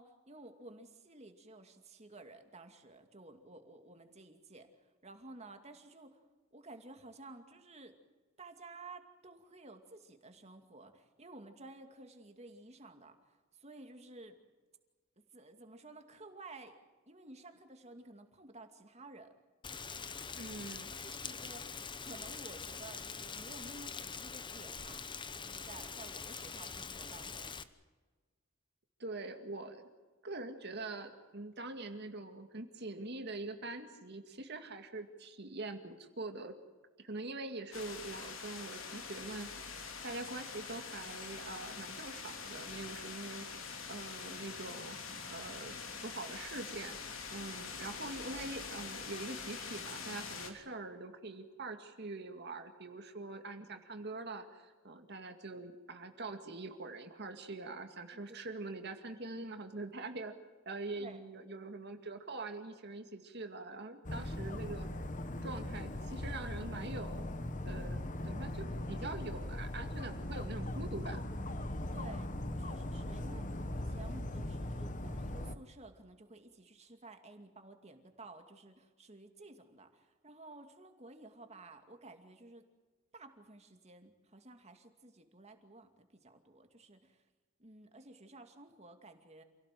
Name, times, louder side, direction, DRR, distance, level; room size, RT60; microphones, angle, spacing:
voice 1, 0.0-6.2 6.5-8.0 8.4-14.4 15.3-16.8 17.1-19.3 20.9-25.1 25.4-27.6 58.1-58.4 61.0-61.2 71.9-72.3 72.6-82.6 83.1-87.2 87.6-89.4, right 2 dB, 30° right, 6 dB, 2.4 m, -53 dB
Rain, 19.6-27.6, left 5 dB, 25° left, 0.9 m, -44 dB
voice 2, 20.3-20.9 29.0-29.8 30.2-36.5 37.0-39.5 40.0-43.5 43.9-45.0 45.3-47.0 47.3-60.3 60.7-64.9 65.4-67.2 67.6-71.2, right 2 dB, 55° right, 6 dB, 2.1 m, -44 dB
sound 1, 37.7-50.5, left 5 dB, 75° left, 3.3 m, -45 dB
Dog, 64.0-75.6, left 1 dB, 40° left, 1.2 m, -39 dB
28.0 x 17.5 x 7.7 m, 1.3 s
head